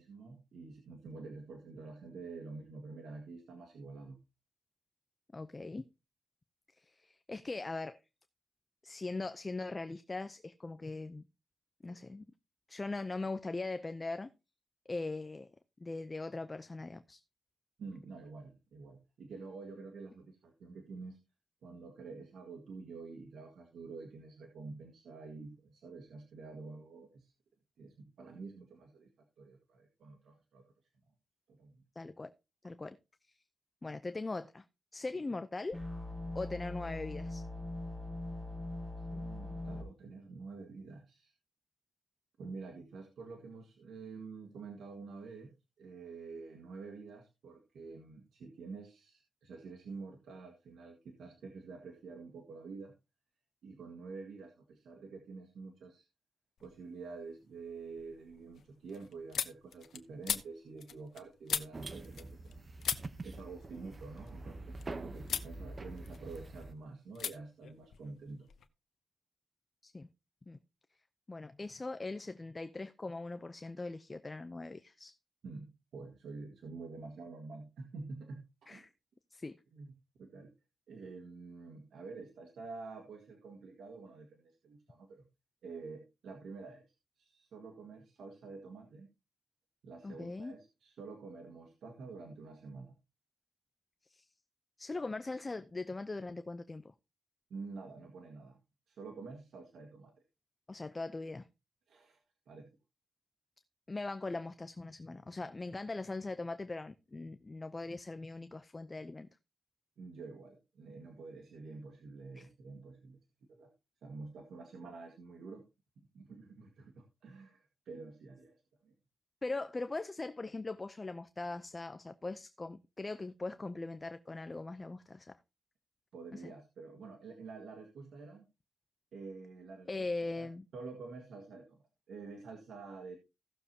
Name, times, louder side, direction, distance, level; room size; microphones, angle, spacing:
voice 1, 0.0-4.2 17.8-21.2 21.6-27.3 27.8-29.1 29.4-30.9 31.5-31.8 39.1-41.3 42.4-52.9 53.6-56.1 56.6-62.6 63.2-68.5 75.4-78.9 79.7-79.9 80.2-80.5 80.9-85.3 85.6-86.9 87.2-89.1 89.8-92.9 97.5-98.6 98.9-100.1 101.9-102.7 110.0-113.2 113.5-113.7 114.0-115.6 116.1-118.6 118.8-118.9 126.1-128.5 129.1-130.5 130.7-131.8 132.1-133.2, right 4 dB, 85° right, 1.7 m, -48 dB
voice 2, 5.3-5.9 6.8-8.0 8.8-11.2 11.8-12.2 12.7-14.3 14.9-15.5 15.8-17.2 32.0-32.3 32.6-33.0 33.3-33.4 33.8-34.6 34.9-35.8 36.3-37.4 69.8-70.1 70.5-70.6 71.3-75.1 78.7-78.9 79.3-79.6 90.0-90.5 94.1-94.3 94.8-96.9 100.7-101.5 103.9-109.3 112.3-112.5 119.4-125.4 126.3-126.5 129.9-130.7, left 3 dB, 25° left, 0.6 m, -40 dB
sound 1, 35.7-39.8, left 2 dB, 15° right, 4.4 m, -41 dB
sound 2, 56.6-57.1 57.5-62.5 62.8-64.8 65.2-65.5 65.9-66.6 67.1-67.3 67.6-68.7, left 8 dB, 80° left, 0.9 m, -40 dB
sound 3, 61.7-66.7, right 2 dB, 35° right, 0.9 m, -45 dB
16.5 x 6.8 x 2.8 m
cardioid pair, 95°, 0 cm